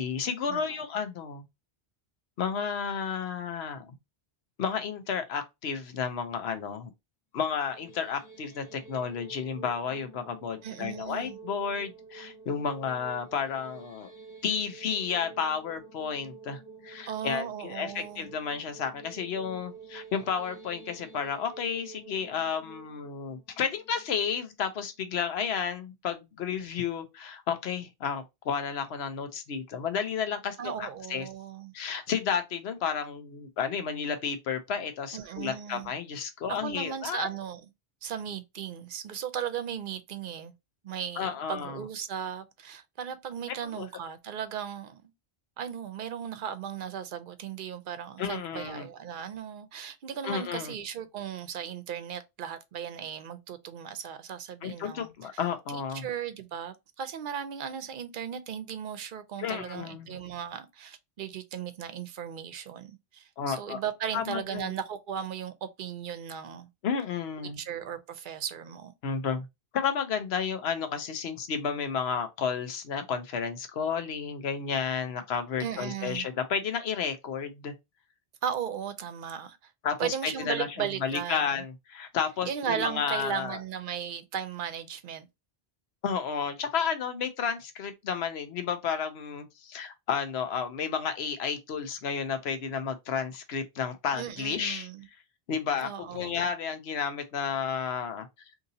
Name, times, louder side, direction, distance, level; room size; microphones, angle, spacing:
voice 1, 0.0-1.4 2.4-3.8 4.6-6.9 7.3-14.1 14.4-31.3 31.7-37.3 41.2-41.8 43.7-43.9 48.2-48.9 50.2-50.7 54.6-56.1 59.4-60.2 63.4-63.8 64.1-64.7 66.8-67.7 69.0-69.4 69.7-77.7 79.8-83.6 86.0-94.9 95.5-98.3, left 6 dB, 85° left, 1.0 m, -32 dB
sound 1, 7.6-24.6, right 5 dB, 30° left, 0.8 m, -49 dB
voice 2, 10.6-11.4 17.1-18.3 30.6-31.7 35.1-35.9 36.5-37.6 38.0-40.5 40.8-45.1 45.6-55.4 55.7-66.7 67.6-68.9 75.6-76.3 78.4-79.7 80.0-81.6 82.4-85.3 94.2-95.1 95.8-96.5, right 8 dB, 60° right, 0.7 m, -36 dB
2.9 x 2.7 x 3.8 m
omnidirectional pair, 1.0 m